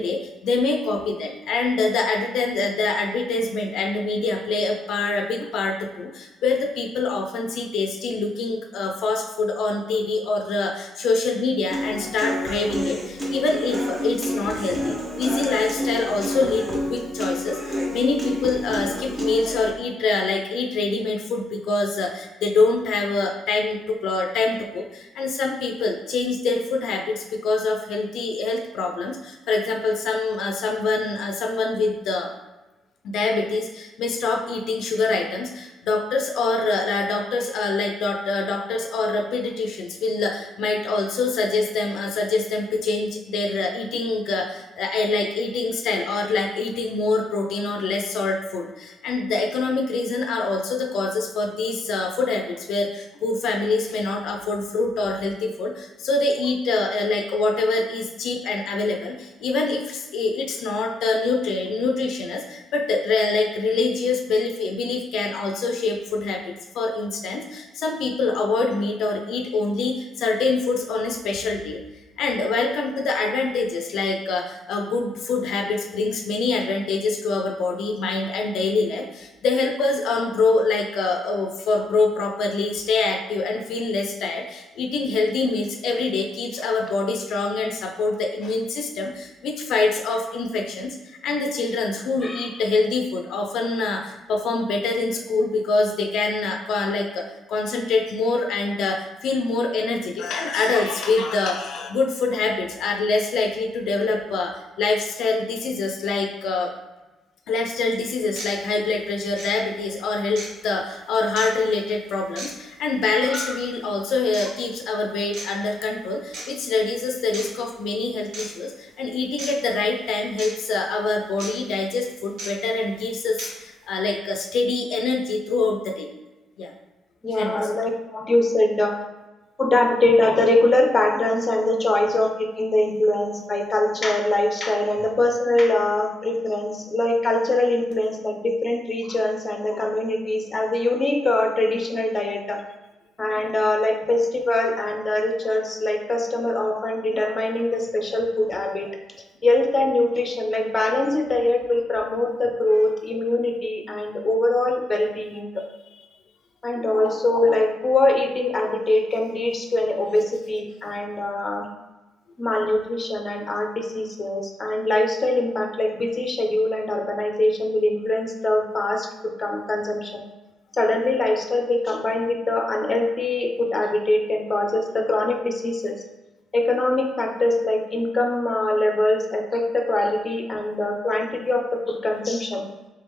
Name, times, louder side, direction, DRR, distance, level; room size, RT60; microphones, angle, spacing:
voice 1, 0.0-32.3 33.0-71.8 72.2-106.7 107.5-126.1 126.6-126.7 127.3-127.7 157.1-157.2, left 3 dB, 75° left, 3 dB, 0.4 m, -25 dB
Human voice / Acoustic guitar, 11.7-19.7, left 1 dB, 25° right, 1.1 m, -29 dB
sound 1, 107.6-107.7 108.3-108.5 109.3-109.5 110.3-110.5 111.3-111.5 112.3-112.5 113.3-113.4 114.3-114.5 115.3-115.4 116.3-116.4 117.3-117.5 118.3-118.5 119.4-119.5 120.4-120.5 121.4-121.5 122.4-122.5 123.4-123.5, right 2 dB, 80° right, 1.0 m, -33 dB
voice 2, 127.2-129.0 129.6-142.6 143.2-148.9 149.4-155.5 156.6-161.7 162.4-169.1 169.4-170.2 170.8-175.9 176.5-182.6, left 2 dB, 30° left, 3 dB, 0.6 m, -23 dB
3.3 x 3.3 x 3.0 m, 1.1 s
cardioid pair, 90°, 0 cm